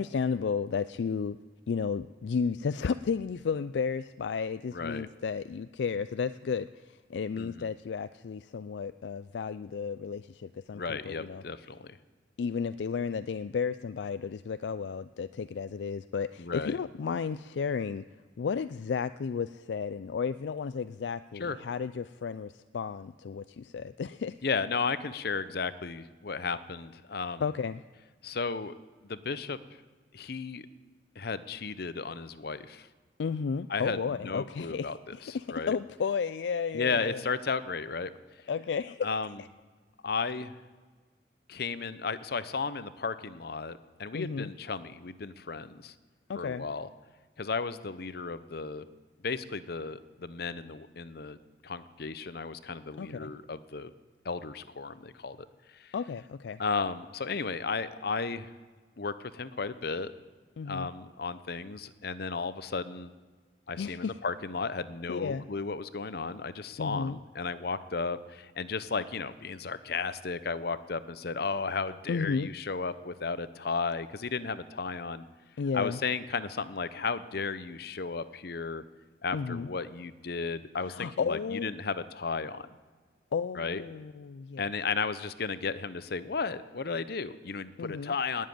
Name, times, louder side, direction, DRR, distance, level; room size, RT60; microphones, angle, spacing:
voice 1, 0.0-1.4 1.7-11.4 12.4-18.0 18.4-24.4 27.4-27.8 33.2-37.2 38.5-39.1 44.1-44.5 46.3-46.6 53.0-53.3 55.9-56.6 60.6-60.9 63.8-64.1 65.1-65.5 66.8-67.2 72.1-72.5 75.6-76.0 79.3-79.7 80.9-81.7 83.3-84.6 87.8-88.1, left 5 dB, 80° left, 13 dB, 0.4 m, -33 dB
voice 2, 4.7-5.1 7.4-7.7 10.7-12.0 16.4-16.8 21.3-21.6 24.4-27.4 28.2-28.7 29.0-29.8 30.1-30.7 31.2-32.9 33.7-35.8 36.7-38.1 39.0-39.4 40.0-40.6 41.5-45.9 46.4-46.9 47.4-48.9 49.2-51.4 51.6-53.9 54.2-55.5 55.7-55.9 56.6-58.5 59.0-60.1 60.7-63.1 63.7-75.2 75.7-78.8 79.2-82.7 83.5-83.8 84.6-88.5, left 4 dB, 60° left, 14 dB, 0.8 m, -34 dB
19.0 x 7.5 x 9.3 m, 1.4 s
head